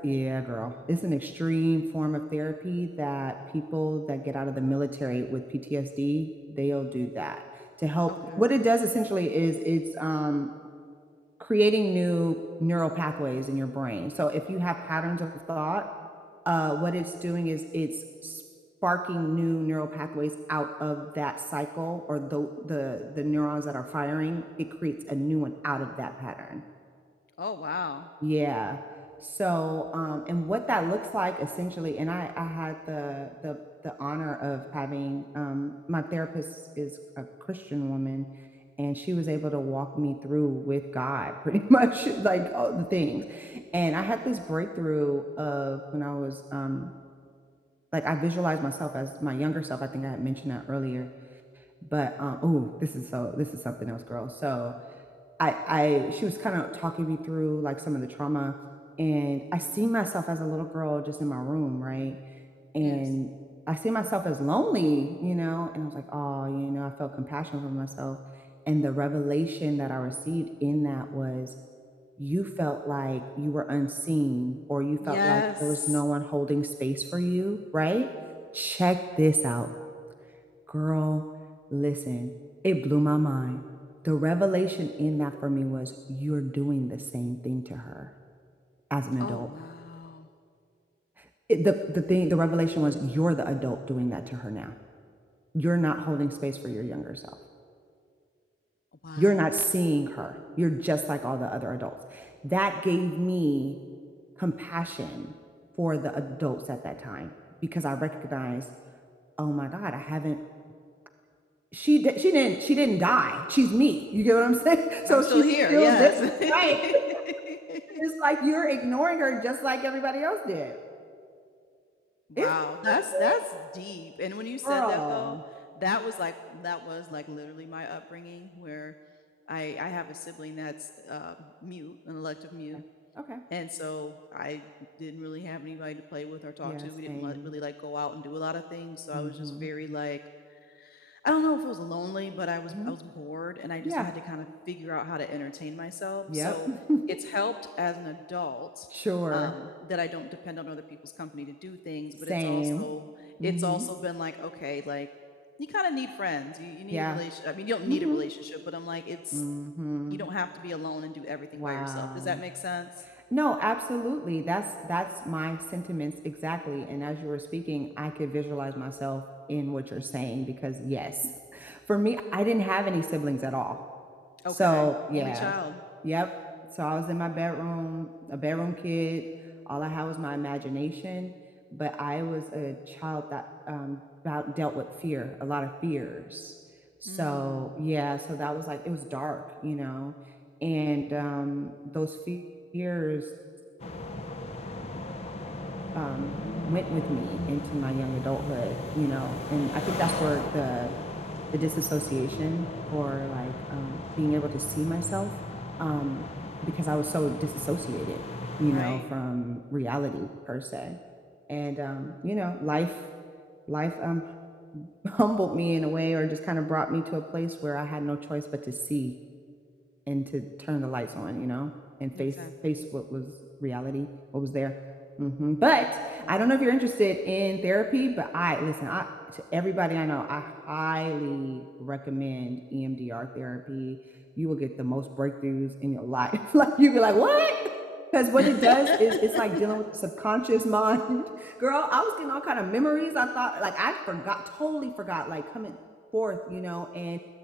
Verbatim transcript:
Yeah, girl. It's an extreme form of therapy that people that get out of the military with P T S D, they'll do that to help. Okay. What it does essentially is it's um creating new neural pathways in your brain. So if you have patterns of thought, uh, what it's doing is it's sparking new neural pathways out of that cycle, or the, the, the neurons that are firing, it creates a new one out of that pattern. Oh, wow. Yeah. So, um, and what that looks like essentially, and I, I had the, the, the honor of having, um, my therapist is a Christian woman, and she was able to walk me through with God pretty much like all the things. And I had this breakthrough of when I was, um, like I visualized myself as my younger self. I think I had mentioned that earlier, but, um, oh, this is so, this is something else, girl. So I, I, she was kind of talking me through like some of the trauma, and I see myself as a little girl just in my room. Right. And yes. I see myself as lonely, you know, and I was like, oh, you know, I felt compassion for myself. And the revelation that I received in that was, you felt like you were unseen, or you felt yes. like there was no one holding space for you, right? Check this out. Girl, listen, it blew my mind. The revelation in that for me was, you're doing the same thing to her as an adult. Oh, wow. It, the, the thing, the revelation was, you're the adult doing that to her now. You're not holding space for your younger self. Wow. You're not seeing her. You're just like all the other adults. That gave me compassion for the adults at that time, because I recognized, oh my God, I haven't, she she didn't she didn't die. She's me. You get what I'm saying? So I'm still she's here. Still yes. this, right? It's like you're ignoring her just like everybody else did. Wow, it's, that's that's deep. And when you said girl. that though, that was like that was like literally my upbringing, where I I have a sibling that's uh, mute, an elective mute. Okay. And so I didn't really have anybody to play with or talk yeah, to. We didn't let, really like go out and do a lot of things. So mm-hmm. I was just very like, I don't know if it was lonely, but I was mm-hmm. I was bored, and I just yeah. had to kind of figure out how to entertain myself. Yep. So it's helped as an adult. Sure. Um, that I don't depend on other people's company to do things, but Same. it's also mm-hmm. it's also been like, okay, like you kind of need friends. You, you need yeah. a relationship. I mean, you don't need mm-hmm. a relationship, but I'm like, it's mm-hmm. you don't have to be alone and do everything wow. by yourself. Does that make sense? No, absolutely. That's that's my sentiments exactly. And as you were speaking, I could visualize myself in what you're saying, because yes, for me, I didn't have any siblings at all. Okay. So yeah, Only child. Yep. So I was in my bedroom, a bedroom kid. All I had was my imagination, but I was a child that um, about dealt with fear, a lot of fears. So mm. yeah, so that was like, it was dark, you know, and um, those fears um, went with me into my young adulthood, you know, and I think that's where the the disassociation, or like um, being able to see myself, um, because I was so disassociated, you know, right. from reality per se, and um, you know, life, life um, humbled me in a way, or just kind of brought me to a place where I had no choice but to see and to turn the lights on, you know, and face okay. face what was reality, what was there. Mm-hmm. But I don't know if you're interested in therapy, but I listen. I, to everybody I know, I highly recommend E M D R therapy. You will get the most breakthroughs in your life. Like you'll be like, what? Because what it does is it's like dealing with the subconscious mind. Girl, I was getting all kind of memories. I thought, like, I forgot, totally forgot, like coming forth, you know, and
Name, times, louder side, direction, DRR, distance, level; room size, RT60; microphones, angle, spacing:
voice 1, 0.0-10.5 11.4-15.9 16.5-18.4 18.8-26.6 28.2-28.8 29.2-38.3 38.8-46.9 47.9-51.1 51.9-54.8 55.4-58.6 59.0-62.2 62.7-63.3 63.7-68.2 68.7-71.5 72.2-78.1 78.5-79.7 80.7-81.2 81.7-82.3 82.6-83.6 84.0-88.1 88.9-89.5 91.2-94.8 95.5-97.4 99.2-103.8 104.4-105.3 105.8-107.3 107.6-108.7 109.4-110.4 111.7-116.1 116.5-117.2 118.0-120.8 122.4-122.5 122.8-123.4 124.6-125.4 132.7-132.8 133.2-133.4 136.6-137.5 139.1-139.7 142.7-142.9 143.8-144.1 146.3-147.0 148.9-149.5 152.3-152.9 153.4-153.9 156.9-157.2 157.9-158.2 159.3-160.3 161.6-162.4 163.3-173.8 174.5-175.5 176.0-176.3 176.7-179.3 179.7-181.3 181.7-186.5 187.0-190.1 190.6-193.3 195.9-196.3 196.6-201.0 201.5-205.3 205.8-206.3 206.6-208.2 208.6-211.0 211.5-213.1 213.7-214.3 214.7-219.1 220.1-221.7 222.0-222.4 222.6-224.1 224.3-224.8 225.2-234.0 234.4-237.5 238.1-245.8 246.1-247.2, right 1 dB, 10° right, 7 dB, 0.7 m, -28 dB
voice 2, 8.1-8.4 27.4-28.1 62.8-63.0 75.0-76.0 89.2-90.3 99.0-99.3 115.1-116.9 117.5-118.0 122.3-123.4 123.7-125.4 125.8-128.9 129.5-131.3 131.6-132.8 133.5-134.7 135.0-140.2 140.7-146.7 147.2-148.9 149.3-155.1 155.6-159.4 160.1-163.0 174.4-174.9 175.1-175.8 187.1-187.8 208.7-209.2 222.1-222.9 238.4-239.8, left 4 dB, 55° left, 12 dB, 0.6 m, -32 dB
sound 1, 193.8-208.8, left 2 dB, 35° left, 1.1 m, -36 dB
20.5 x 20.5 x 8.7 m, 2.4 s
head